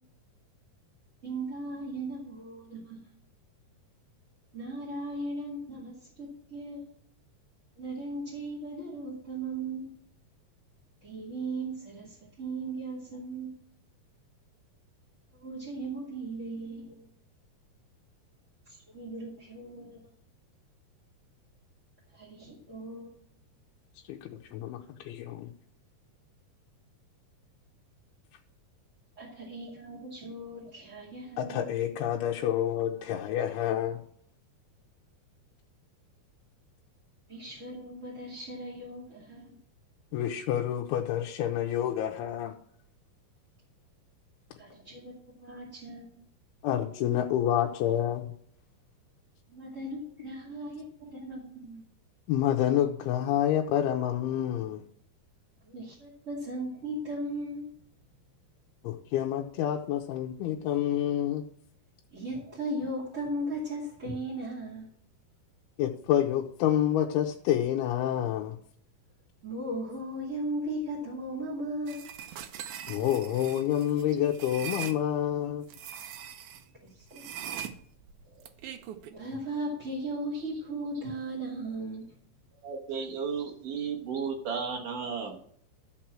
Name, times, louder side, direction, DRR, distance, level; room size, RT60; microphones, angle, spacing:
voice 1, 1.2-3.1 4.5-6.8 7.8-9.9 11.0-13.5 15.3-17.0 18.7-20.0 22.1-23.1 29.2-31.6 37.3-39.5 44.6-45.1 45.4-46.2 49.5-51.8 55.6-57.7 62.1-64.9 69.4-72.1 76.9-77.4 79.1-82.1, right 1 dB, 25° right, -7 dB, 2.2 m, -37 dB
voice 2, 24.1-25.5 31.4-34.0 40.1-42.6 46.6-48.3 52.3-54.8 58.8-61.4 65.8-68.6 72.9-75.7, left 11 dB, 90° left, 1 dB, 2.7 m, -28 dB
sound 1, 71.9-75.0 75.7-76.6 77.1-79.1, right 9 dB, 85° right, 1.7 m, -41 dB
voice 3, 82.6-85.4, right 6 dB, 65° right, 0 dB, 2.6 m, -34 dB
13.5 x 4.6 x 7.4 m, 0.63 s
omnidirectional pair, 4.4 m